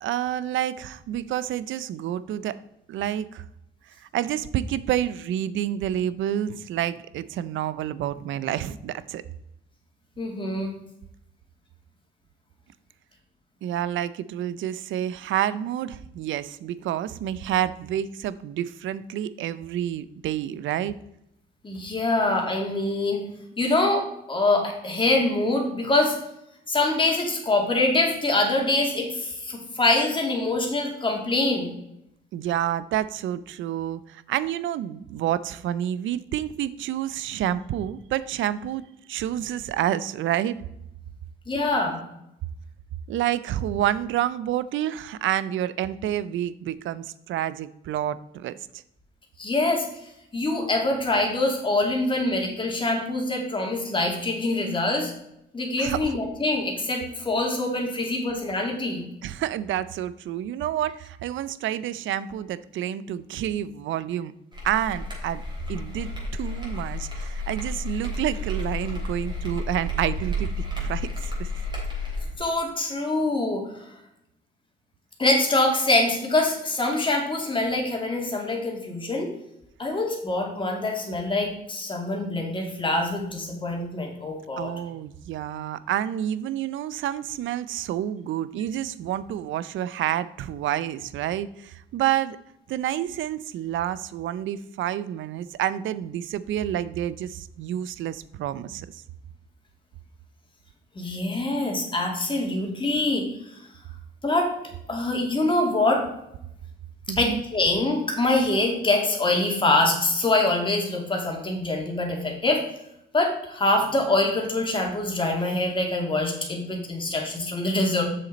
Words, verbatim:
Uh, like because I just go to the like I just pick it by reading the labels like it's a novel about my life. That's it. Mm-hmm. Yeah, like it will just say hair mode. Yes, because my hair wakes up differently every day, right? Yeah, I mean, you know, uh, hair mood because some days it's cooperative, the other days it f- files an emotional complaint. Yeah, that's so true. And you know what's funny? We think we choose shampoo, but shampoo chooses us, right? Yeah, Like one wrong bottle and your entire week becomes tragic plot twist. yes. You ever try those all-in-one miracle shampoos that promise life-changing results? They gave me nothing except false hope and frizzy personality. That's so true. You know what? I once tried a shampoo that claimed to give volume and I, it did too much. I just look like a lion going through an identity crisis. So true. Let's talk scents because some shampoos smell like heaven and some like confusion. I once bought one that smelled like someone blended flowers with disappointment. Oh god. Oh, yeah. And even, you know, some smell so good. You just want to wash your hair twice, right? But the nice scents last only five minutes and then disappear like they're just useless promises. Yes, absolutely. But uh, you know what? I Mhm. think my hair gets oily fast, so I always look for something gentle but effective. But half the oil control shampoos dry my hair like I washed it with instructions from the desert.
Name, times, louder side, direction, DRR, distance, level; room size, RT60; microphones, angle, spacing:
voice 1, 0.0-2.6 2.9-3.4 4.0-9.2 13.6-20.9 32.3-40.6 43.1-48.5 55.8-56.1 59.2-64.3 64.6-65.4 65.7-70.5 70.8-71.5 84.6-92.4 92.7-99.0 107.1-107.4, right 11 dB, 75° right, 17 dB, 0.5 m, -29 dB
voice 2, 10.2-10.7 21.6-23.2 23.6-24.0 24.3-26.2 26.7-31.7 41.5-42.0 49.4-49.9 50.3-55.1 55.5-59.0 72.4-73.6 75.2-79.3 79.8-84.7 101.0-103.2 104.2-104.5 104.9-106.0 107.2-112.6 113.1-118.0, left 2 dB, 25° left, 1 dB, 2.5 m, -24 dB
sound 1, 64.5-72.3, left 1 dB, 20° right, 3.3 m, -31 dB
7.5 x 6.6 x 4.1 m, 0.81 s
cardioid pair, 90°, 20 cm